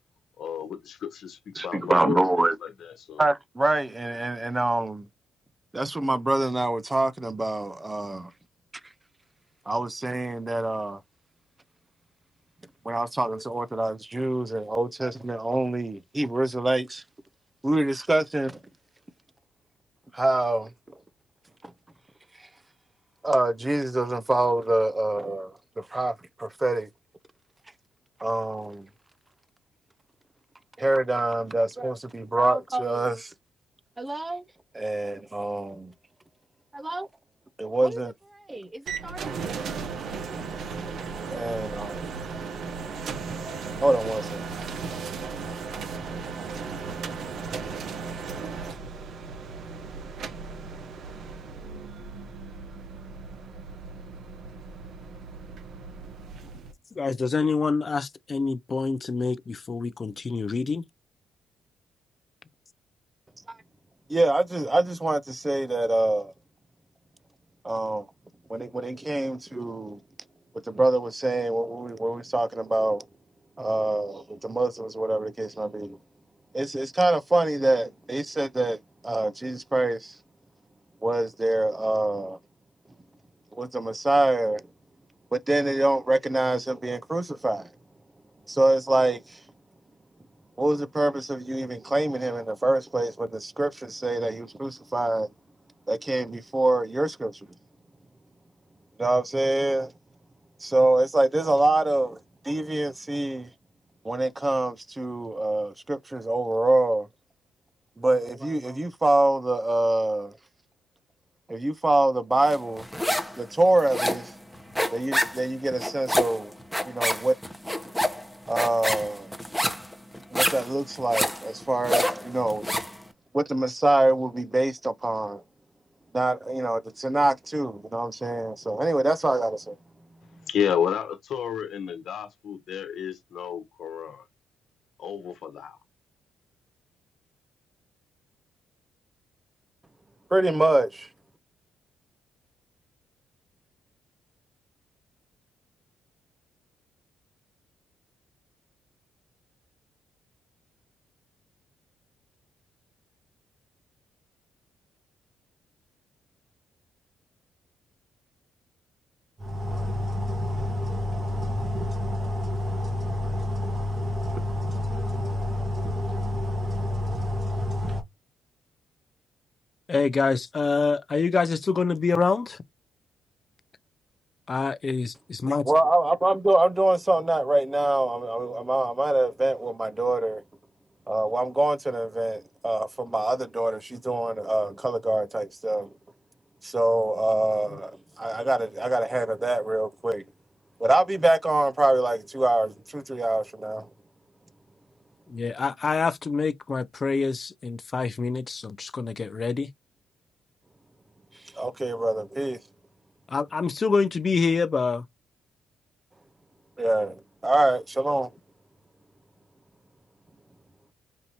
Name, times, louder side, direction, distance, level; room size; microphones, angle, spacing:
voice 1, 0.4-3.2 130.5-134.2 135.0-135.8, left 8 dB, 65° left, 1.1 m, -31 dB
voice 2, 1.6-2.6 3.2-5.1 5.7-8.3 9.7-11.0 12.9-17.0 17.6-18.6 20.1-20.7 23.2-26.1 26.4-26.9 28.2-28.9 30.8-33.3 34.0-34.4 34.7-35.9 36.7-37.1 37.6-38.1 38.5-39.3 41.3-42.0 43.8-44.5 63.5-63.6 64.1-66.3 67.6-68.1 68.5-70.0 70.7-73.0 73.6-76.0 76.5-78.8 79.0-80.2 81.0-82.4 83.5-84.6 85.3-87.7 88.5-89.4 90.6-95.3 95.9-97.4 99.0-99.9 100.6-102.2 102.4-103.5 104.0-107.1 108.0-110.3 111.5-112.9 113.4-114.3 114.9-116.5 116.8-117.4 118.5-119.3 120.3-122.6 123.3-125.4 126.1-129.8 140.3-141.1 175.6-180.4 181.1-185.9 186.6-187.9 188.2-190.2 190.8-193.9 201.5-202.6 206.8-208.3, right 2 dB, 15° right, 0.5 m, -25 dB
sound 1, 38.9-56.7, right 5 dB, 65° right, 1.0 m, -36 dB
voice 3, 57.0-60.8 169.9-172.6 174.5-175.7 195.3-199.7 203.3-205.0, left 4 dB, 35° left, 0.5 m, -26 dB
sound 2, 112.5-113.4 113.7-123.0, equal, ahead, 1.0 m, -27 dB
sound 3, 159.4-168.0, left 1 dB, 35° right, 1.2 m, -28 dB
5.4 x 2.7 x 2.9 m
cardioid pair, 90°, 0 cm